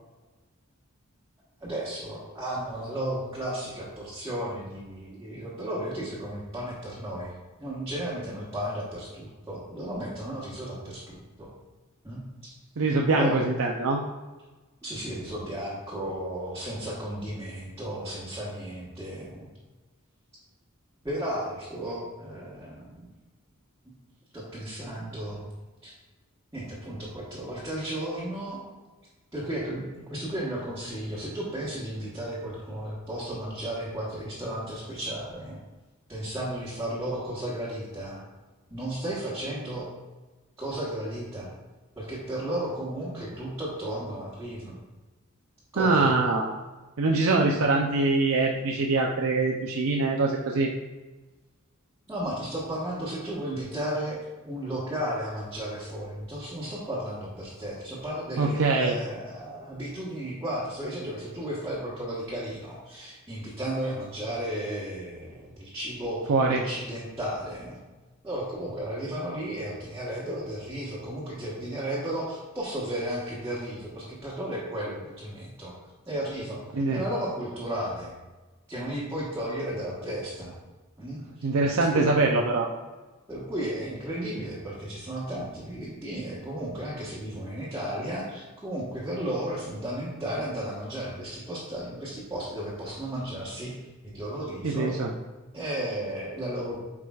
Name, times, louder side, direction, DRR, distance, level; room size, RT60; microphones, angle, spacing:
voice 1, 1.6-11.5 12.0-12.2 13.2-13.4 14.8-19.5 21.0-23.1 24.3-25.5 25.8-25.9 26.5-28.6 29.3-35.6 36.1-38.2 38.7-39.9 40.6-41.5 42.0-44.8 45.7-46.2 52.1-54.2 54.4-67.8 68.2-75.7 76.1-78.1 78.7-80.6 81.0-81.5 81.9-82.1 83.3-93.7 94.0-94.9 95.5-96.8, right 1 dB, 15° right, -9 dB, 1.2 m, -34 dB
voice 2, 12.8-14.0 45.8-46.5 47.0-50.7 58.4-58.9 66.3-66.6 76.7-77.0 81.4-82.7 94.6-95.1, right 3 dB, 70° right, -1 dB, 0.6 m, -23 dB
8.5 x 4.9 x 2.4 m, 1.2 s
head